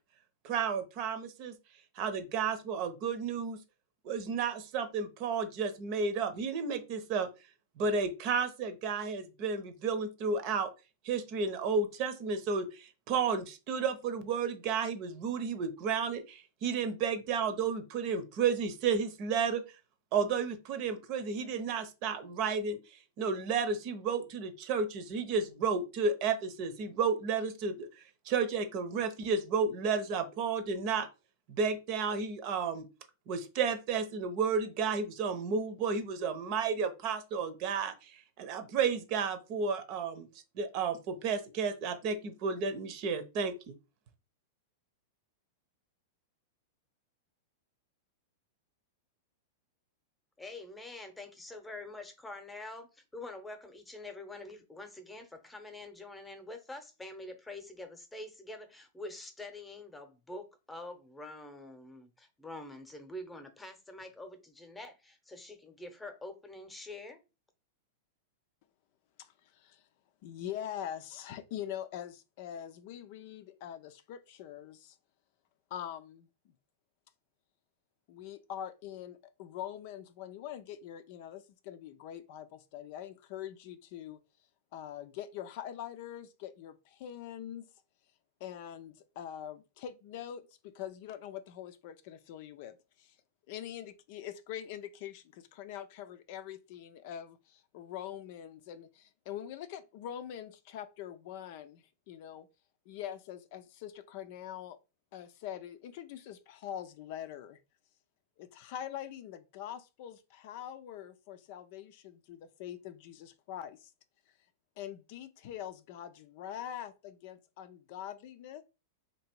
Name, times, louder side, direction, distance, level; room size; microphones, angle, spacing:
voice 1, 0.4-1.5 2.0-3.6 4.0-7.3 7.8-10.7 11.0-19.6 20.1-31.1 31.5-32.8 33.3-40.3 40.5-43.7, right 5 dB, 50° right, 0.8 m, -32 dB
voice 2, 50.4-67.2, left 2 dB, 10° left, 0.9 m, -46 dB
voice 3, 69.2-69.8 70.2-75.0 75.7-76.3 78.1-84.2 84.7-87.7 88.4-93.2 93.5-102.5 102.9-104.8 105.1-107.6 108.4-113.9 114.8-118.6, left 10 dB, 55° left, 0.5 m, -44 dB
3.0 x 2.8 x 4.4 m
hypercardioid pair, 115°, 0 cm